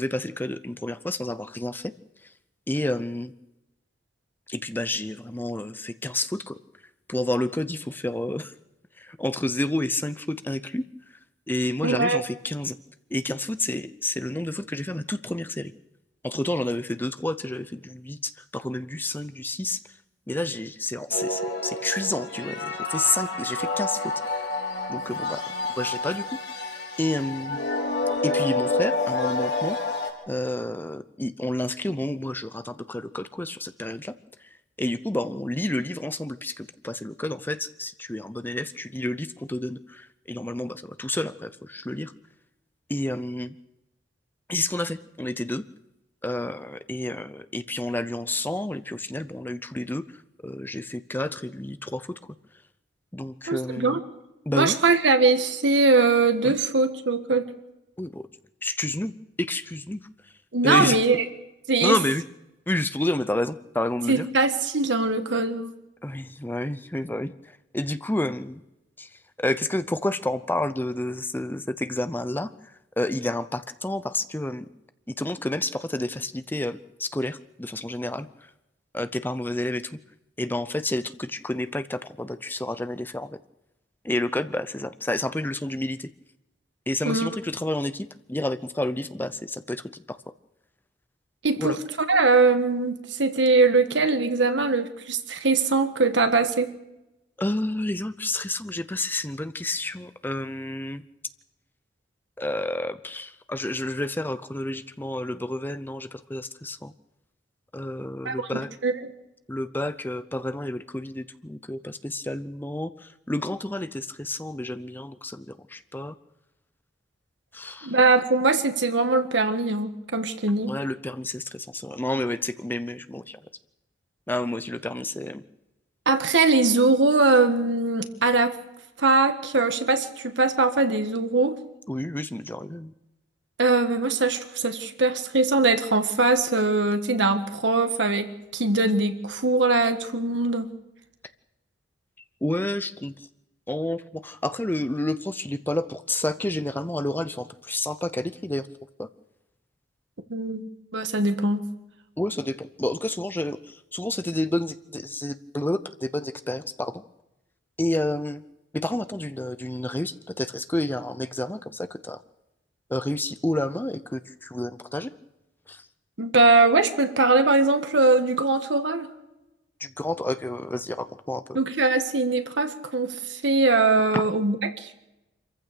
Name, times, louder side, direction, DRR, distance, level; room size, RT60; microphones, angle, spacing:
voice 1, 0.0-1.9 2.7-3.3 4.5-6.6 7.1-8.5 9.0-10.8 11.5-12.8 13.1-15.7 16.2-19.8 20.3-24.0 24.3-24.5 24.9-25.4 25.8-26.2 26.5-26.6 27.0-27.6 28.2-29.8 30.3-34.1 34.8-42.1 42.9-43.6 44.5-45.6 46.2-50.0 50.4-52.1 53.1-54.0 54.5-54.8 56.4-56.6 58.0-58.2 58.6-59.1 59.4-60.0 60.6-61.0 61.8-62.2 62.7-64.2 66.0-67.3 67.7-68.6 69.0-69.1 69.4-72.5 73.0-74.6 75.2-78.3 78.9-79.8 80.4-83.4 84.0-86.1 86.9-90.2 91.6-91.8 97.4-101.0 102.4-106.9 107.7-108.7 109.5-116.1 117.5-118.0 120.7-123.4 124.3-125.4 131.9-132.9 142.4-143.1 143.7-148.7 149.0-149.1 152.2-157.0 157.8-158.4 158.7-162.2 162.9-165.1 165.7-165.8 169.8-171.6 174.1-174.2, left 1 dB, 10° left, 12 dB, 0.6 m, -29 dB
voice 2, 11.8-12.2 53.5-54.0 54.5-57.4 60.5-61.2 61.7-61.9 64.1-65.7 87.0-87.3 91.4-91.8 92.1-96.7 108.2-109.1 117.8-120.7 126.0-128.5 129.0-131.6 133.6-140.7 150.3-151.6 166.2-169.1 171.5-174.9, right 3 dB, 80° right, 8 dB, 1.6 m, -21 dB
sound 1, 21.1-30.1, left 3 dB, 65° left, 4.0 m, -28 dB
26.5 x 15.0 x 6.7 m, 0.96 s
head